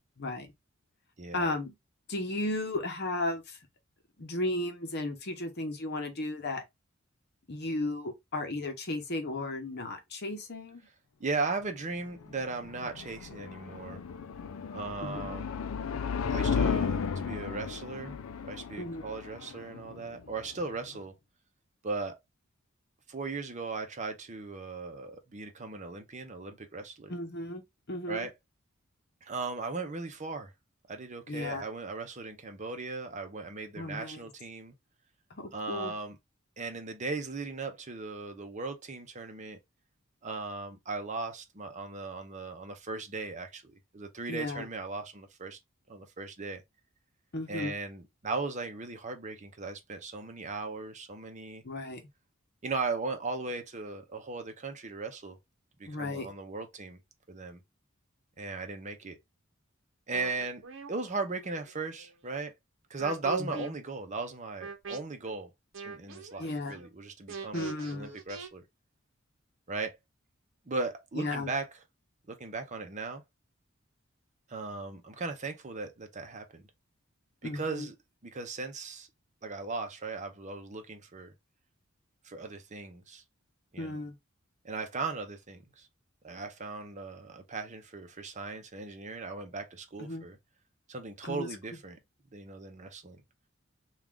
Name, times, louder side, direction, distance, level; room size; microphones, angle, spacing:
voice 1, 0.2-0.5 1.3-1.7 2.1-3.6 4.2-6.6 7.5-10.8 15.0-15.3 18.8-19.1 27.1-27.6 27.9-28.3 31.3-31.6 33.8-34.2 35.3-35.9 44.3-44.6 47.3-47.8 51.6-52.1 55.9-56.3 63.4-63.7 66.4-66.8 67.5-68.2 71.1-71.5 77.4-77.9 83.8-84.1 90.0-90.2 91.2-91.5, left 2 dB, 55° left, 0.9 m, -35 dB
voice 2, 1.2-1.5 11.2-14.0 14.7-15.5 16.3-18.2 18.4-21.1 21.8-22.2 23.1-27.1 28.1-28.3 29.2-30.5 30.9-34.7 35.5-36.2 36.6-39.6 40.2-45.6 45.9-46.6 47.5-51.6 52.6-55.4 55.8-57.0 57.3-57.6 58.4-59.2 60.1-60.6 60.9-62.5 62.9-65.5 65.8-68.6 69.7-70.0 70.7-71.7 72.3-73.2 74.5-76.7 77.4-78.0 78.2-79.1 79.4-81.3 82.2-83.2 83.7-83.9 84.6-85.9 86.2-90.4 90.9-92.0 92.3-93.2, right 3 dB, 35° right, 0.7 m, -37 dB
sound 1, 12.0-21.0, left 6 dB, 80° left, 0.4 m, -34 dB
sound 2, 60.1-60.9 61.5-62.1 63.0-63.7 64.6-65.0 65.3-65.4 65.7-66.9 67.3-68.5, right 6 dB, 65° right, 0.8 m, -41 dB
3.6 x 2.4 x 3.5 m
head